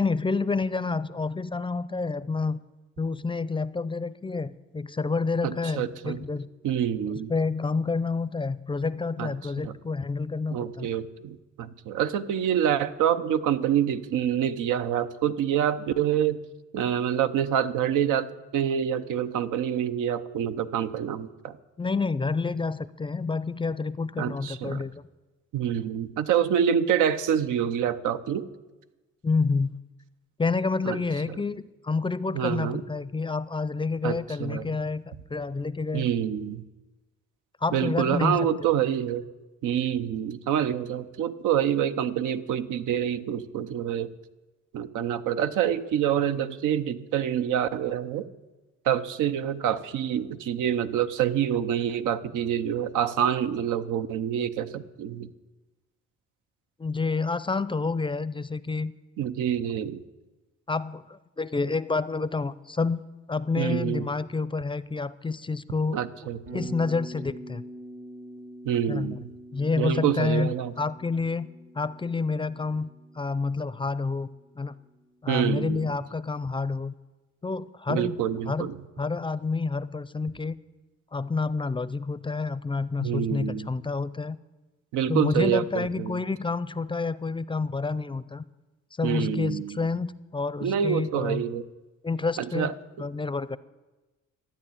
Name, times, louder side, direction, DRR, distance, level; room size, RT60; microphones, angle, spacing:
voice 1, 0.0-2.6 3.0-6.5 7.3-10.9 21.8-24.9 29.2-29.8 30.4-36.1 37.6-38.5 56.8-58.9 60.7-63.0 63.3-66.0 66.5-67.6 68.9-69.1 69.5-71.5 71.8-72.9 73.2-74.7 75.2-76.9 77.4-78.2 78.4-78.7 79.0-80.6 81.1-84.4 85.1-88.4 89.0-91.4 92.0-93.6, left 4 dB, 15° left, 17 dB, 0.5 m, -29 dB
voice 2, 5.4-6.2 6.6-7.3 9.2-9.3 9.6-9.7 10.5-16.4 16.7-18.3 18.5-21.5 24.2-24.8 25.5-28.4 30.9-31.0 31.3-31.4 32.3-32.8 34.0-34.7 35.9-36.6 37.7-39.2 39.6-44.1 44.7-48.2 48.8-55.3 59.2-60.0 63.6-64.1 65.9-66.6 68.6-69.2 69.8-70.7 75.3-75.9 77.9-78.8 83.0-83.7 84.9-86.2 89.0-89.9 90.6-91.6 92.4-92.7, right 9 dB, 85° right, 11 dB, 0.9 m, -26 dB
Bass guitar, 66.5-74.5, right 1 dB, 70° right, 5.0 m, -45 dB
13.5 x 9.5 x 8.6 m, 1.1 s
cardioid pair, 90°, 30 cm